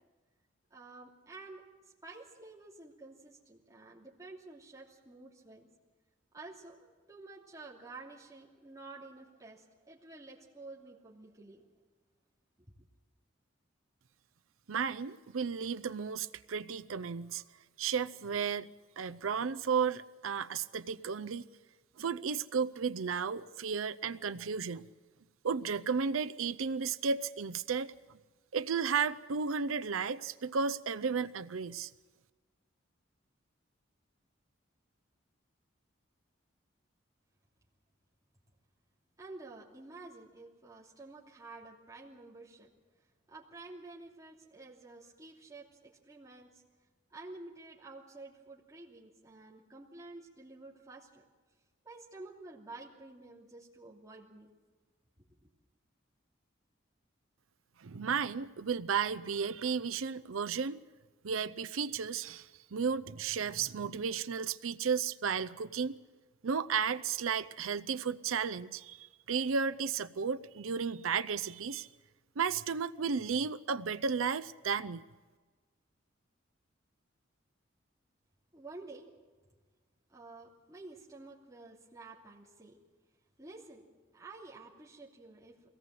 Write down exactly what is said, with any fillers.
Um, and spice level is inconsistent and depends on chef's mood swings. Also, too much uh, garnishing, not enough taste. It will expose me publicly. Mine will leave the most pretty comments. Chef wear a prawn for uh, aesthetic only. Food is cooked with love, fear, and confusion. Would recommended eating biscuits instead. It will have two hundred likes because everyone agrees. And uh, imagine if uh, Stomach had a Prime membership. A Prime benefits is uh, skip ships experiments, unlimited outside food cravings, and complaints delivered faster. My stomach will buy premium just to avoid me. Mine will buy V I P vision version, V I P features, mute chef's motivational speeches while cooking, no ads like healthy food challenge, priority support during bad recipes. My stomach will live a better life than me. One day, uh, my stomach will snap and say, "Listen, I appreciate your effort,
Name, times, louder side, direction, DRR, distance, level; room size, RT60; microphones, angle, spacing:
voice 1, 0.7-1.6 2.0-5.7 6.3-11.6 12.6-12.7 39.2-42.7 43.3-46.6 47.1-51.2 51.8-54.5 55.2-55.4 78.5-79.1 80.1-82.8 83.4-83.8 84.1-85.6, right 2 dB, 15° right, -5 dB, 2.9 m, -50 dB
voice 2, 14.7-17.4 17.8-18.7 19.0-21.4 22.0-24.9 25.4-28.2 28.5-31.9 57.8-60.8 61.2-66.0 66.4-71.9 72.4-75.0, right 6 dB, 85° right, 13 dB, 0.6 m, -33 dB
22.0 x 17.5 x 7.7 m, 1.4 s
head